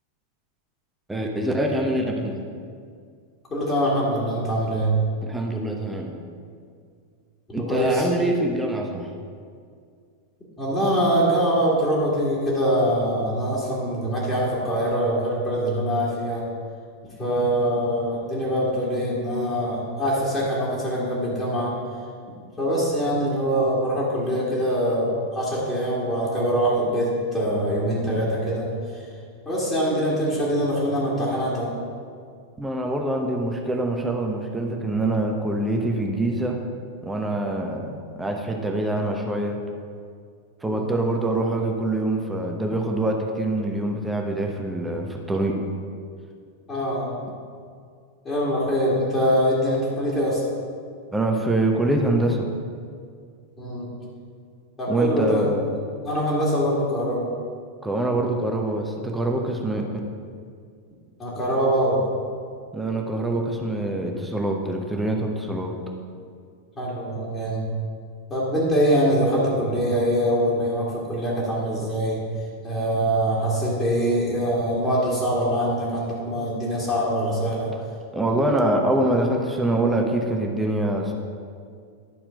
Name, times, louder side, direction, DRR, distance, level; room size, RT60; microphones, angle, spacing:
voice 1, 1.1-2.4 5.2-6.1 7.5-9.1 32.6-36.6 37.0-39.6 40.6-45.6 51.1-52.5 54.9-55.7 57.8-59.8 62.7-65.7 78.1-81.1, right 1 dB, 10° right, 2 dB, 0.9 m, -24 dB
voice 2, 3.5-5.0 7.5-8.1 10.6-16.4 17.2-21.7 22.6-28.7 28.9-29.1 29.5-31.8 40.7-40.9 46.7-47.1 48.2-50.4 53.6-53.9 54.8-55.4 56.0-57.3 61.2-62.0 66.8-67.7 68.3-72.2 72.6-77.7, equal, 20° left, -8 dB, 2.1 m, -23 dB
11.0 x 4.4 x 5.1 m, 2.2 s
figure-of-eight pair, 90°, 0 cm